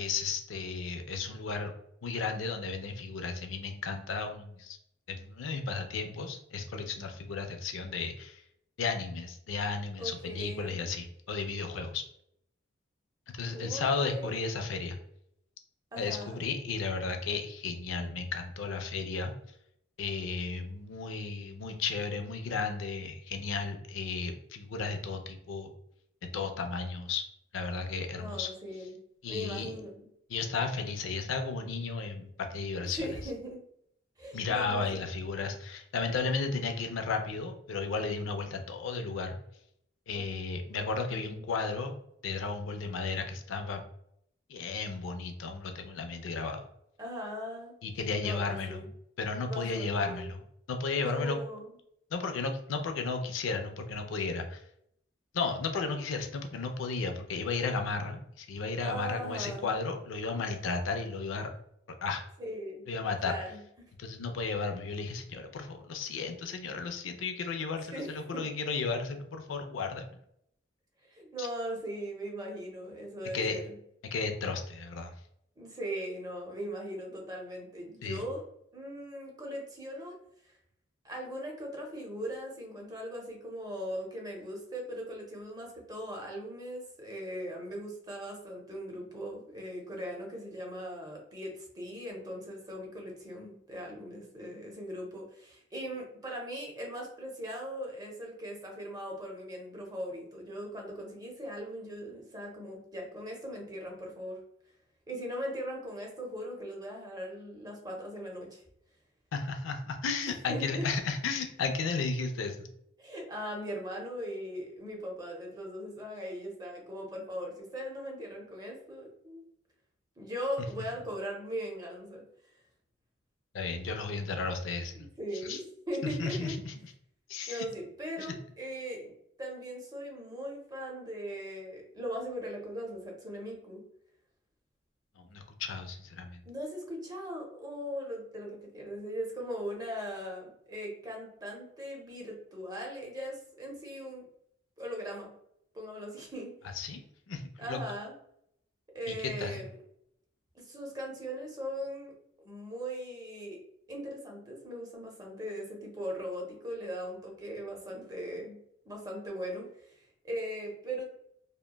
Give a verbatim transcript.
es este, es un lugar muy grande donde venden figuras. Y a mí me encanta, uno de mis, de- uno de mis pasatiempos es coleccionar figuras de acción de, de animes, de animes o Ok. películas y así, o de videojuegos. Entonces el sábado Oh, descubrí esa feria, la ajá. descubrí y la verdad que genial, me encantó la feria, eh, muy, muy chévere, muy grande, genial, eh, figuras de todo tipo, de todos tamaños, la verdad que hermoso. No, sí, me Y imagino. yo estaba feliz ahí, estaba como niño en parque de diversiones. Sí. No, Miraba ahí las figuras. Lamentablemente tenía que irme rápido, pero igual le di una vuelta a todo el lugar. Eh, me acuerdo que vi un cuadro de Dragon Ball de madera que estaba bien bonito, aún lo tengo en la mente grabado. ajá. Y quería No, pues llevármelo, sí. pero no podía Pasó todo. llevármelo. No podía llevármelo, No. no porque no, no porque no quisiera, no porque no pudiera. No, no porque no quisiera, sino porque no podía, porque iba a ir a Gamarra, y si iba a ir a Gamarra con ese Ajá. cuadro, lo iba a maltratar y lo iba a, ah, Sí, lo iba a matar. claro. Entonces no podía llevarme. Yo le dije, señora, por favor, lo siento, señora, lo siento, yo quiero llevárselo, se lo juro que quiero llevárselo, por favor, guárdamelo. No, sí, me imagino. Eso Me debe quedé, ser. me quedé troste, de verdad. Sí, no, me imagino totalmente. Sí. Yo mm, colecciono alguna que otra figura, si encuentro algo así como que me guste, pero colecciono más que todo álbumes. Eh, a mí me gusta bastante un grupo eh, coreano que se llama T X T, entonces tengo mi colección de álbumes de ese grupo. Y mm, para mí el más preciado es el que está firmado por mi miembro favorito. Yo cuando conseguí ese álbum, yo estaba como, ya, con esto me entierran, por favor. Y si no me entierran con esto, juro que les voy a dejar las patas en la noche. ¿A quién le, a quién le dijiste eso? A mi hermano y mi papá, los dos estaban ahí y estaban como, por favor, si ustedes no me entierran con esto, yo voy a cobrar mi venganza. Está bien, yo los voy a enterrar a ustedes. Sí. No, sí, pero eh, también soy muy fan de, lo más seguro la conoces, Hatsune Miku. No, no he escuchado, sinceramente. ¿No has escuchado? Oh, lo- de lo que te pierdes. Ella es como una eh, cantante virtual. Ella es en sí un holograma, pongámoslo así. ¿Ah, sí? Loco. Ajá. ¿Y qué tal? Eh, sus canciones son muy interesantes, me gustan bastante de ese tipo robótico, le da un toque bastante, bastante bueno. Eh, pero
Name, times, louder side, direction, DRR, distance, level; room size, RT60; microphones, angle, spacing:
voice 1, 0.0-1.7 2.0-4.8 5.1-8.4 8.8-12.0 13.4-15.0 16.0-19.3 20.0-25.7 26.3-27.2 27.5-28.5 29.2-29.7 30.3-32.3 32.5-33.1 34.3-39.4 40.1-41.9 42.2-43.8 44.5-46.6 47.8-48.8 49.2-50.4 50.7-51.4 52.1-54.6 55.3-61.5 62.0-62.3 62.9-63.3 64.0-70.1 71.4-71.5 73.3-73.6 74.0-75.1 78.0-78.2 109.3-112.7 123.5-125.1 125.5-125.6 126.0-126.7 127.3-127.7 128.2-128.3 135.2-136.4 146.8-147.0 147.3-147.4 147.7-147.8 149.1-149.6, left 4 dB, 90° left, 5 dB, 0.4 m, -34 dB
voice 2, 10.0-10.9 13.5-14.3 15.9-16.4 28.1-29.0 29.3-30.1 32.9-33.6 34.2-35.1 40.1-40.3 40.6-41.4 47.0-47.7 48.2-48.9 49.5-50.3 51.0-51.7 58.8-59.7 62.4-62.9 63.2-63.6 67.9-68.5 71.1-73.8 75.6-78.4 78.7-80.1 80.4-80.5 81.0-104.4 105.1-108.6 110.3-110.8 113.0-119.4 120.2-122.2 124.9-126.5 127.5-129.1 129.4-133.8 136.5-144.3 144.8-145.3 145.7-146.5 147.6-148.1 148.9-149.7 150.5-152.1 152.4-153.6 153.9-158.6 158.9-161.0, equal, 20° right, 0 dB, 0.6 m, -39 dB
2.8 x 2.2 x 2.2 m, 0.74 s
head